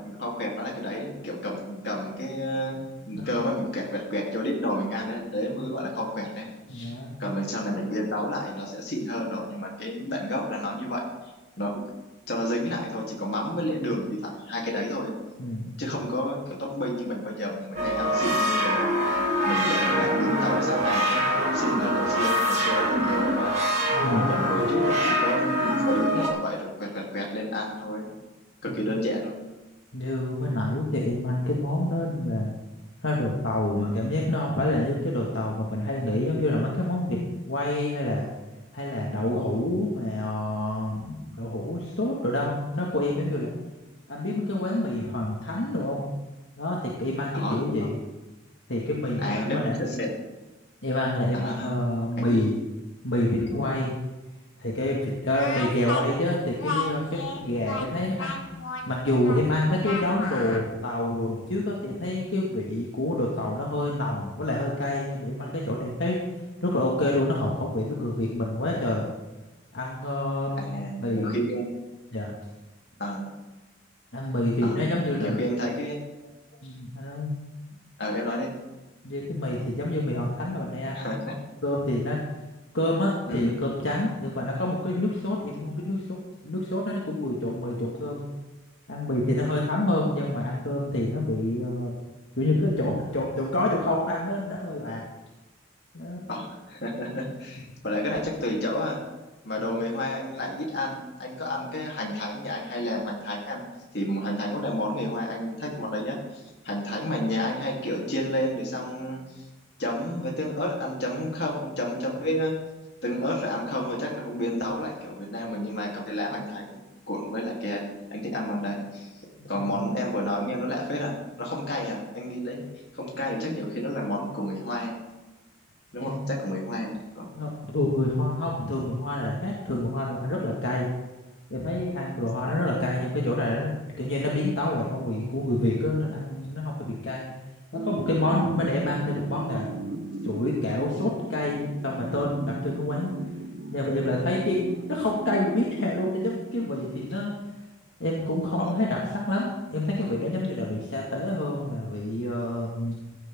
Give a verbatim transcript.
Tao quẹt ở cái đấy, kiểu cầm cầm cái ờ, cơm ấy, mình quẹt quẹt quẹt cho đến nồi mình ăn ấy, đấy mới gọi là kho quẹt đấy. Dạ. Còn về sau này mình biến tấu lại nó sẽ xịn hơn rồi, nhưng mà cái tận gốc là nó như vậy, nó cho nó dính lại thôi, chỉ có mắm với lại đường thì phải hai cái đấy thôi, Ừ. chứ không có cái topping như mình bây giờ mình hay ăn xịn như kiểu mình kiểu là biến tấu sau này xịn là đầu tiên mình sẽ không nhiều mà còn đôi chút chỉ có phối như vậy rồi quẹt quẹt quẹt lên ăn thôi, cực kỳ đơn giản rồi. Như mới nãy lúc chị ăn cái món đó là nó đồ tàu, mình cảm giác nó không phải là những cái đồ tàu mà mình hay nghĩ, giống như là mấy cái món vịt quay hay là hay là đậu hũ mà ờ, đậu hũ sốt rồi đâu, nó của em giống như là anh biết mấy cái quán mì Hoàng Thánh đúng không, đó thì em ăn cái kiểu gì thì cái mì À đó nếu mình là sẽ sẽ em ăn là em ăn à, ờ, mì mì vịt quay, thì cái thịt đó mì kèo ấy chứ, thì cái cái gà em thấy mặc dù em ăn mấy cái đó đồ tàu đồ trước đó thì em thấy cái vị của đồ tàu nó hơi nồng với lại hơi cay, nhưng mà cái chỗ này thấy rất là ok luôn, nó hợp khẩu vị của người Việt mình quá trời. Ăn uh, à, mì nhiều khi dạ à, ăn mì thì à, nó giống như nhiều là khi em thấy cái à, à cái nói đấy với cái mì thì giống như mì Hoàng Thánh rồi này ăn, cơm thì nó cơm á thì là cơm trắng, nhưng mà nó có một cái nước sốt, thì cái nước sốt nước sốt đó nó cũng vừa trộn mì trộn cơm, ăn mì thì nó hơi thấm hơn, nhưng mà ăn cơm thì nó bị uh, kiểu như cái chỗ chỗ chỗ có chỗ không ăn nó nó hơi lạ. Đó. Và lại cái này chắc tùy chỗ à. Mà đồ người Hoa anh ít ăn, anh có ăn cái hành thánh nhà anh hay làm hành thánh ăn, thì hành thánh cũng là món người Hoa anh thích món đấy nhất. Hành thánh mà nhà anh hay kiểu chiên lên rồi xong chấm với tương ớt, ăn chấm không, chấm chấm với tương ớt rồi ăn không, rồi chắc là cũng biến tấu lại kiểu Việt Nam mình, nhưng mà có thể làm hành thánh cuộn với lại kia, anh thích ăn món đấy. Còn món em vừa nói nghe nó lạ phết à, nó không cay à, anh nghĩ đấy không cay chắc nhiều khi nó là món của người Hoa đúng không, chắc của người Hoa. Còn thường người Hoa không, thường người Hoa là khác, thường người Hoa là rất là cay, em thấy ăn đồ Hoa nó rất là cay, nhưng cái chỗ này nó kiểu như nó biến tấu lại khẩu vị của người Việt đó, nó ăn nó không có bị cay. Nó có một cái món mới để em ăn thêm một món là chuỗi kẹo sốt cay, xong mà tên đặt trên cái quán, nhưng mà em lại thấy cái nó không cay biết heo luôn, chứ cái vị thì nó em cũng không thấy đặc sắc lắm, em thấy cái vị đó giống như là vị sa tế hơn là vị uh,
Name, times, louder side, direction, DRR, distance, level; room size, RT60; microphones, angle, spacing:
voice 1, 0.0-6.5 7.2-11.0 11.6-11.7 12.3-15.1 15.8-18.9 19.4-23.5 24.3-28.1 28.6-29.4 31.5-31.6 47.3-47.9 49.2-50.3 51.3-51.8 52.2-52.4 53.4-53.7 70.6-71.6 73.0-73.3 74.6-74.8 75.2-76.0 78.0-78.5 80.9-81.4 83.3-83.6 96.3-99.0 99.4-103.6 103.9-109.3 109.8-112.5 113.0-116.8 117.1-117.8 118.1-119.1 119.4-122.7 122.9-124.9 125.9-127.3 132.4-132.6 148.6-148.7, left 1 dB, 55° left, -2 dB, 3.5 m, -30 dB
voice 2, 6.7-7.2 15.4-15.8 24.0-24.3 29.9-32.5 33.0-37.2 37.5-38.3 38.7-43.5 44.1-46.0 46.6-48.0 48.7-49.8 50.8-52.5 53.0-53.9 54.6-58.4 58.9-66.2 66.6-69.1 69.7-70.7 71.0-71.3 72.1-72.3 74.1-75.4 76.6-77.3 79.0-81.1 81.6-82.2 82.7-88.3 88.9-91.9 92.3-95.0 95.9-96.2 119.4-119.7 126.0-126.2 127.3-130.9 131.5-137.3 137.7-139.7 140.2-143.1 143.7-144.6 144.9-147.3 148.0-153.0, left 1 dB, 70° left, -3 dB, 2.1 m, -27 dB
sound 1, 17.8-26.3, equal, 35° right, 2.3 m, -24 dB
Speech, 55.3-60.7, left 3 dB, 85° left, 1.9 m, -33 dB
sound 2, 137.7-146.7, right 2 dB, 60° right, 1.0 m, -36 dB
16.0 x 13.0 x 3.8 m, 1.1 s
head